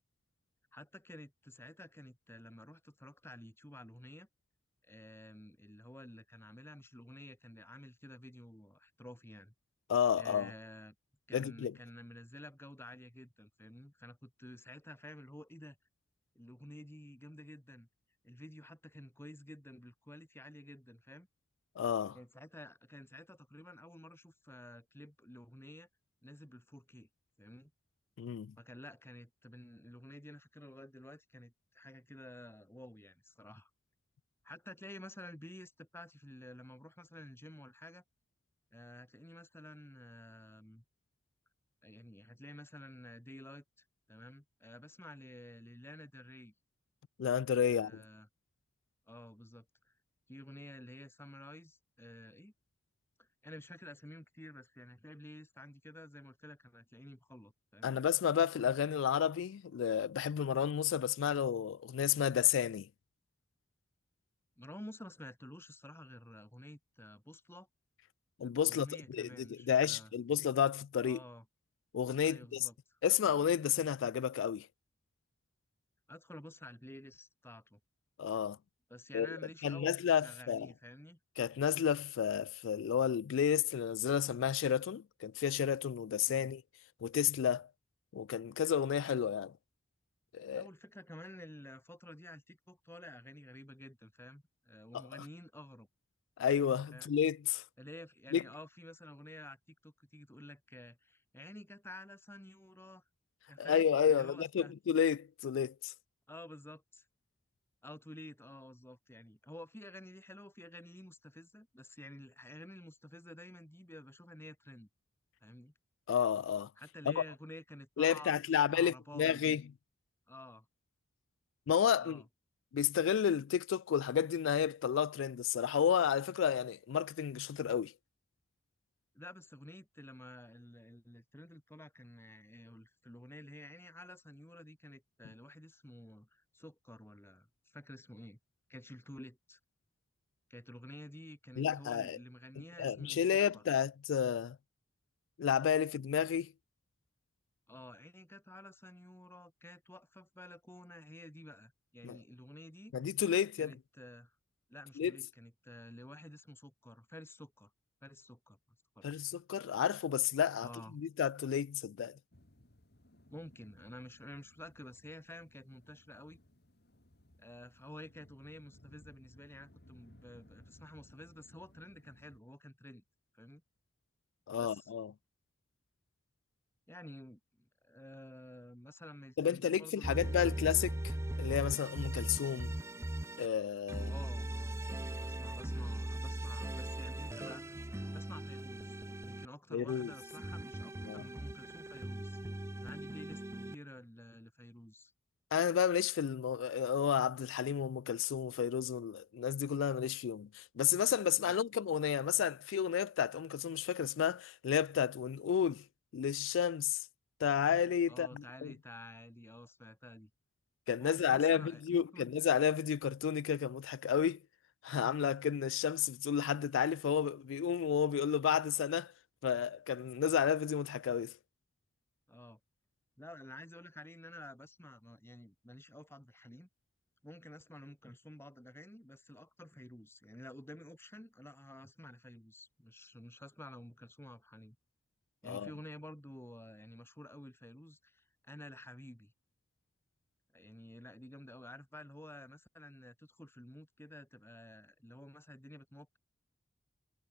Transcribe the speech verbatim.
حتى كانت ساعتها، كانت لما رحت اتفرجت على اليوتيوب على الأغنية، آم، اللي هو اللي كان عاملها، مش الأغنية، كان عامل كده فيديو احترافي يعني. اه اه. آه، فيديو كان كليب. كان منزلها بجودة عالية جدا، فاهمني؟ فأنا كنت ساعتها فاهم اللي هو إيه ده، الأغنية دي جامدة جدا. الفيديو حتى كان كويس جدا، بالكواليتي عالية جدا، فاهم؟ اه كانت ساعتها كان ساعتها تقريبا أول مرة أشوف آه، كليب لأغنية نازل بال فور كيه، فاهمني؟ امم. فكان لا كانت من الأغنية دي أنا فاكرها لغاية دلوقتي، كانت حاجة كده واو يعني الصراحة. حتى تلاقي مثلا البلاي ليست بتاعتي في ال- لما بروح مثلا الجيم ولا حاجة، آه، هتلاقيني مثلا، آم، يعني هتلاقي مثلا داي لايت، تمام، آه، بسمع ل- للانا ديل ري. لا انت رايق يعني. اه، آه، بالظبط. في أغنية اللي هي سامرايز، آه ايه، انا مش فاكر اساميهم كتير، بس يعني هتلاقي بلاي ليست عندي كده زي ما قلت لك، انا هتلاقيني مخلط، فاهم؟ انا بسمع بقى في الاغاني العربي ل- بحب مروان موسى، بسمع له اغنيه اسمها دساني. مروان موسى ما سمعتلوش الصراحة غير أغنية آه، بوصلة، البوصله وأغنية ده, كمان ده, مش ده عشق، فاكرها. البوصله ضاعت في الطريق. اه، واغنيه ايوه دس... بالظبط. اسمع اغنيه دساني هتعجبك قوي. ادخل ابص على البلاي ليست بتاعته. اه. بس يعني انا ماليش كان قوي نازله في اغانيه، في فاهمني؟ كانت نازله في في اللي هو البلاي ليست اللي نزلها سماها شيراتون، كانت فيها شيراتون مم. ودساني وتسلا، وكان كذا اغنيه حلوه يعني. لا، آه، والفكره كمان الفتره دي على التيك توك طالع اغاني غريبه جدا، فاهم؟ آه آه، ومغنيين اغرب، ايوه فاهم؟ توليت. اللي هي في- يعني ليك. اه في مثلا اغنيه على التيك توك تيجي تقول لك آه، عيني جت على سنيوره، فاهم ايوه اللي ايوه، هو لا توليت توليت. اه بالظبط. او توليت، اه بالظبط. يعني هو في اغاني ليه حلوه، وفي اغاني ليه مستفزه، بس يعني الاغاني المستفزه دايما دي ب- بشوفها ان هي ترند، فاهمني؟ اه اه. حتى اللي هي هو اغنيه كانت اللي هي طالعه بتاعت بصوت لعبالي في عرباوي دي. دماغي. اه، ما هو م- اه، بيستغل التيك توك والحاجات دي ان هي بتطلعه ترند الصراحه، هو على فكره يعني ماركتنج شاطر قوي. لا بس اغنيه لما ال- ال- الترند اللي طالع كان آه، في الاغنيه اللي هي عيني على سنيوره دي، كانت آه، لواحد اسمه سكر، ولا مش فاكر اسمه ايه، كانتش التوليت. كانت الاغنيه دي كانت لا هو آه، اللي مغنيها آه، مش اسمه هي اللي هي سكر. بتاعت آه، لعبالي في دماغي. اه، عيني جت على سنيوره كانت واقفه في بلكونه، هي دي بقى ما يعني الاغنيه دي. ما دي توليت يا ابني. كانت آه، لا مش توليت، توليت. كانت آه، لواحد اسمه سكر، فارس سكر. فارس سكر، فارس افتكرت. السكر عارفه، بس لا اه، اعتقد دي بتاعت توليت صدقني. ممكن، انا مش انا مش متاكد، بس هي فاهم كانت منتشره قوي. آه فهو هي كانت اغنيه مستفزه بالنسبه لي، يعني انا كنت ب- ب- بسمعها مستفز، بس هو الترند كان حلو، هو كان ترند، فاهمني؟ اه بس اه. يعني آه مثلا من طب انت الترندات ليك في برضو الحاجات بقى اللي الكلاسيك اللي هي مثلا ام كلثوم؟ اه اه بسمع بسمع بسمع بس يعني امتى بقى؟ بسمع فيروز، يمكن اكتر واحده فيروز. بسمعها، مش اكتر من ام كلثوم، فيروز. انا عندي بلاي ليست كتيره ل- لفيروز. انا بقى ماليش في المو... هو عبد الحليم وام كلثوم وفيروز والناس دي كلها ماليش فيهم، بس مثلا بسمع لهم كام اغنيه. مثلا في اغنيه بتاعت ام كلثوم مش فاكر اسمها، اللي هي بتاعت ونقول للشمس تعالي اه، تعالي. تعالي تعالي، اه سمعتها دي. كان هو نازل في عليها مثلا فيديو كان ممكن. نازل عليها فيديو كرتوني كده، كان مضحك قوي. عامله كأن الشمس بتقول لحد تعالي، فهو بيقوم وهو بيقول له بعد سنه. فكان نازل عليها فيديو مضحك قوي. اه، لا انا عايز اقول لك عليه ان انا بسمع ما- يعني ماليش قوي في عبد الحليم. ممكن اسمع لام كلثوم بعض الاغاني، بس الاكتر فيروز. يعني لو قدامي اوبشن، لا هسمع لفيروز، مش مش هسمع لام كلثوم او عبد الحليم. يعني في اه اغنيه برضو آه، يعني مشهوره قوي لفيروز، انا لحبيبي. يعني لا دي جامده قوي، عارف بقى اللي هو مثلا تدخل في المود كده، تبقى اللي هو مثلا الدنيا بتمط،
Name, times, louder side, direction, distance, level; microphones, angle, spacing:
voice 1, 0.7-4.3 4.9-9.5 10.2-10.9 11.3-15.8 16.3-17.9 18.2-21.3 22.1-25.9 26.2-27.1 27.4-27.7 28.6-33.7 34.4-38.0 38.7-40.8 41.8-46.5 47.7-48.3 49.1-49.9 50.3-52.5 53.2-57.9 64.6-67.7 68.6-70.1 71.0-71.4 72.2-73.0 76.1-77.8 78.9-81.2 86.3-86.5 90.5-95.9 96.9-97.1 97.8-103.0 103.5-104.8 106.3-107.1 107.8-114.9 115.4-115.7 116.8-119.6 120.3-120.7 122.0-122.2 129.1-138.4 138.7-139.6 140.5-143.6 147.7-152.9 153.6-154.3 154.7-157.7 158.0-158.6 159.0-159.1 160.6-161.0 163.3-166.4 167.4-173.0 173.3-173.6 174.6-174.9 176.9-180.6 184.1-184.8 185.2-187.6 188.1-192.4 192.8-195.1 201.5-201.6 208.1-210.3 211.0-212.2 222.3-222.6 223.2-226.7 227.2-234.8 235.4-239.3 240.5-246.2, left 1 dB, 15° left, 2.7 m, -52 dB
voice 2, 9.9-10.5 11.3-11.7 21.8-22.2 28.2-28.5 47.2-48.0 57.8-62.9 68.4-71.2 71.9-72.7 73.0-74.7 78.2-78.6 79.1-79.4 79.6-80.7 81.4-86.6 87.0-87.7 88.1-89.5 90.3-90.6 94.9-95.0 96.4-97.6 98.3-98.4 103.6-105.9 116.1-116.7 117.1-117.2 118.0-119.6 121.7-122.2 122.7-127.9 141.6-142.2 142.8-144.6 145.4-146.5 152.0-152.2 152.9-153.7 155.0-155.1 159.0-162.2 174.5-175.1 179.4-181.1 181.4-182.8 183.4-184.1 189.7-190.1 191.0-191.2 195.5-205.8 206.1-207.1 207.4-208.7 210.9-214.4 214.8-219.1 219.4-221.3 235.4-235.7, left 8 dB, 80° left, 0.3 m, -31 dB
sound 1, 162.3-172.4, left 1 dB, 55° left, 3.1 m, -63 dB
sound 2, 180.0-183.5 183.9-189.5 189.9-193.8, right 1 dB, 15° right, 0.7 m, -39 dB
head